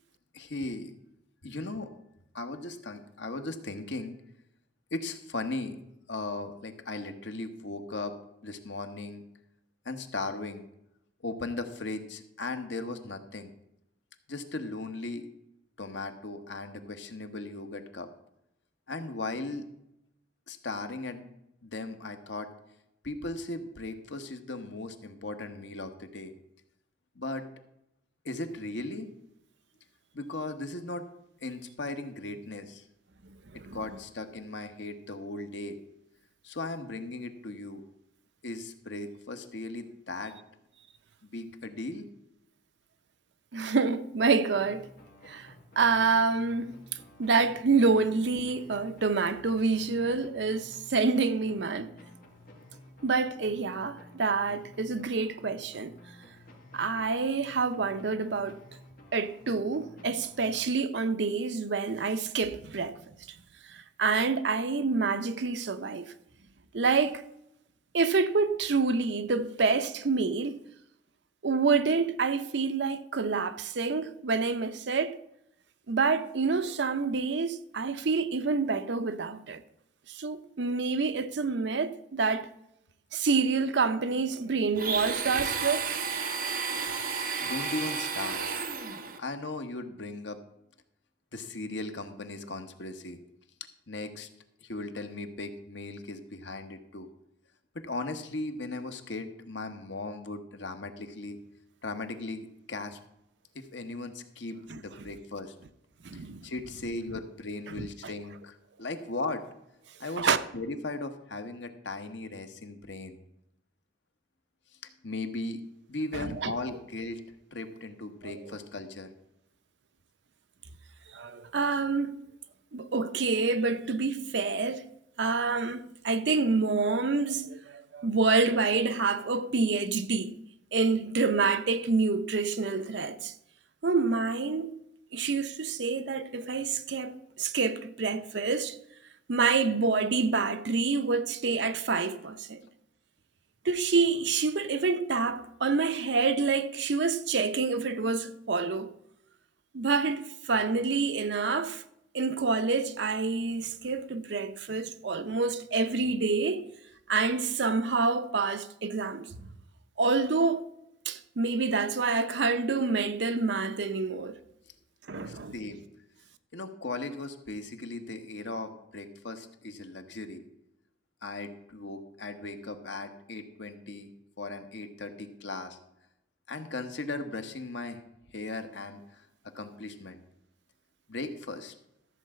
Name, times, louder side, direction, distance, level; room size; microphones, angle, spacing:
voice 1, 0.3-0.9 1.4-1.9 2.3-4.2 4.9-5.8 6.1-8.1 8.4-9.2 9.8-10.7 11.2-13.5 14.3-15.3 15.8-18.1 18.9-19.6 20.5-21.3 21.6-22.5 23.0-26.3 27.1-27.4 28.2-29.1 30.1-31.1 31.4-32.8 33.7-35.8 36.4-37.8 38.4-40.3 41.3-42.0 87.4-88.4 89.2-90.4 91.3-93.2 93.9-94.3 94.6-97.1 97.7-101.4 101.8-103.0 103.5-105.5 106.1-109.4 110.0-113.2 114.8-115.6 115.9-117.2 117.5-119.1 165.2-165.8 166.5-170.4 171.2-174.1 174.4-175.8 176.5-178.0 178.3-179.3 179.5-180.2 181.1-181.7, left 2 dB, 85° left, 1.2 m, -37 dB
voice 2, 43.5-44.9 45.3-46.7 47.2-51.9 53.0-55.9 56.7-58.6 59.1-62.9 63.7-66.1 66.7-67.2 67.9-70.6 71.4-75.2 75.9-79.6 80.1-82.5 83.1-85.9 104.7-104.8 106.0-106.4 107.8-108.1 110.2-110.4 116.1-116.5 118.2-118.3 121.1-122.2 122.7-124.9 125.2-130.3 130.7-133.3 133.8-134.7 135.1-138.8 139.3-142.6 143.6-148.9 149.7-151.8 152.1-156.6 157.1-159.3 160.0-160.6 161.1-164.3 165.1-165.6, right 4 dB, 75° right, 0.7 m, -27 dB
sound 1, 44.5-61.0, left 1 dB, 55° left, 2.0 m, -53 dB
Domestic sounds home sounds, 84.8-89.2, right 5 dB, 50° right, 1.1 m, -32 dB
13.5 x 4.7 x 7.6 m
head